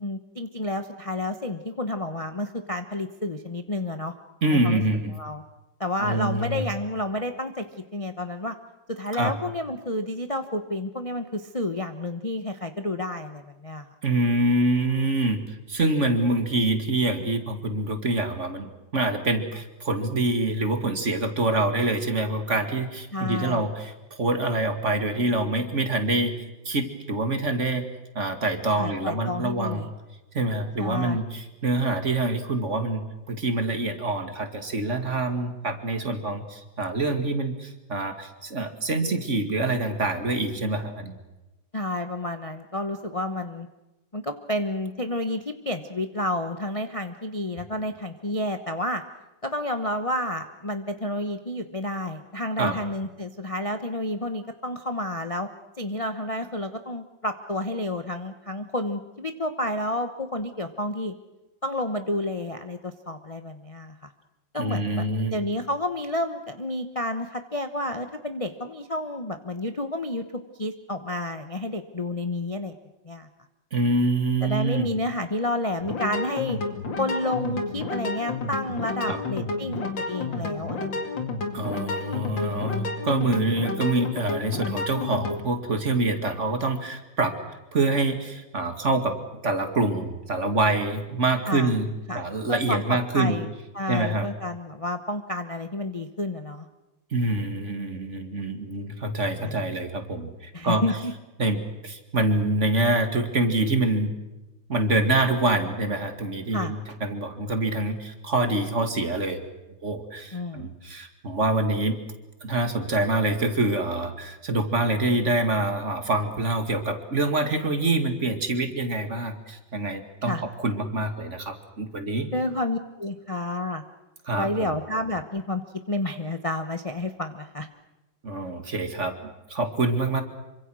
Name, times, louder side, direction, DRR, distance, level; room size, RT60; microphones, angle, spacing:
voice 1, 0.0-4.1 4.5-4.8 5.1-5.4 5.8-8.5 8.9-13.9 23.1-23.7 28.8-29.9 30.8-31.2 41.7-43.7 44.1-49.0 49.4-55.5 55.8-61.1 61.6-64.1 64.5-70.2 70.6-72.7 73.0-73.3 74.4-76.6 77.0-81.3 91.4-91.7 92.1-93.5 93.7-96.7 99.4-99.5 100.5-101.1 106.5-106.7 110.3-110.8 120.2-120.4 122.3-123.8 124.4-125.6 125.9-127.7, left 1 dB, 25° left, 7 dB, 0.9 m, -30 dB
voice 2, 4.4-5.1 6.0-6.7 9.1-9.3 14.0-26.3 26.6-27.9 28.1-29.9 30.3-41.2 52.6-52.8 64.6-65.4 73.7-74.9 79.1-79.2 81.5-87.4 87.7-89.2 89.4-93.4 93.9-94.3 97.1-100.8 101.4-104.1 104.7-109.4 109.8-112.0 112.4-122.3 124.3-124.7 128.2-130.2, right 2 dB, 40° right, 7 dB, 2.5 m, -26 dB
sound 1, 75.8-85.4, left 3 dB, 80° left, 3.0 m, -31 dB
27.0 x 25.0 x 6.3 m, 1.0 s
omnidirectional pair, 2.0 m